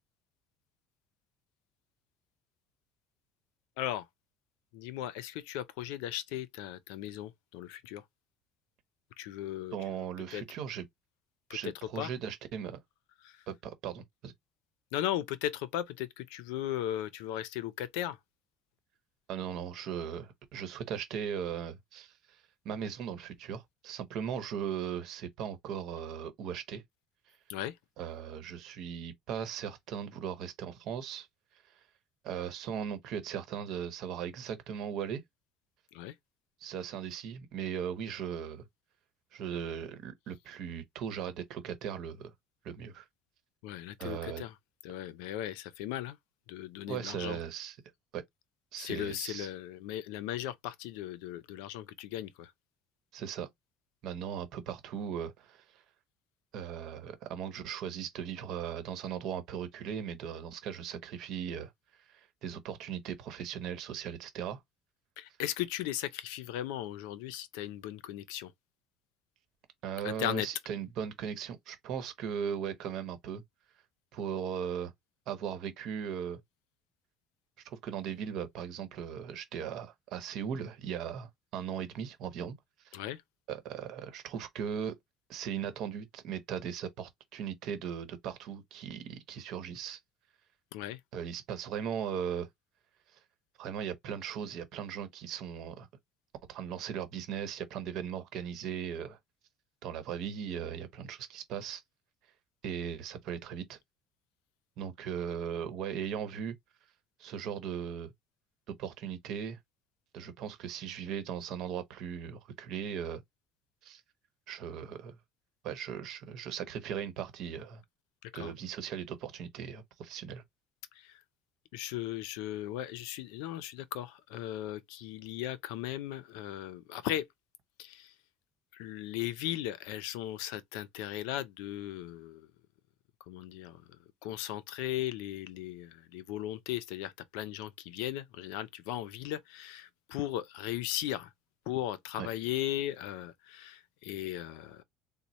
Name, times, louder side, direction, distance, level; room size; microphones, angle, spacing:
voice 1, 4.7-8.0 9.2-10.0 10.3-10.4 11.5-12.1 14.9-18.2 27.5-27.7 35.9-36.1 43.6-44.6 44.8-46.2 46.5-47.4 48.8-52.5 65.2-68.5 70.0-70.5 82.9-83.2 90.7-91.0 118.3-118.5 121.7-127.2 127.8-128.1 128.7-132.5 133.3-133.8 134.2-141.3 141.7-144.8, left 13 dB, 85° left, 0.5 m, -37 dB
voice 2, 9.7-10.8 11.5-12.8 13.5-14.3 19.3-22.1 22.6-26.8 28.0-31.3 32.2-35.2 36.6-38.7 39.3-42.3 42.6-43.1 44.0-44.4 46.9-47.8 48.1-48.2 48.7-49.5 53.1-53.5 54.0-55.8 56.5-61.7 62.1-64.6 69.8-73.4 74.1-74.9 75.3-76.4 77.6-82.5 82.8-83.0 83.5-85.0 85.3-90.0 91.1-92.5 93.6-95.9 96.5-99.2 99.8-101.8 102.6-103.8 104.8-106.5 107.2-108.1 108.7-109.6 110.1-113.2 113.8-114.0 114.5-115.2 115.6-117.8 118.3-120.4 142.2-142.3, right 8 dB, 55° right, 1.0 m, -38 dB
4.1 x 2.1 x 3.0 m
cardioid pair, 135°, 0 cm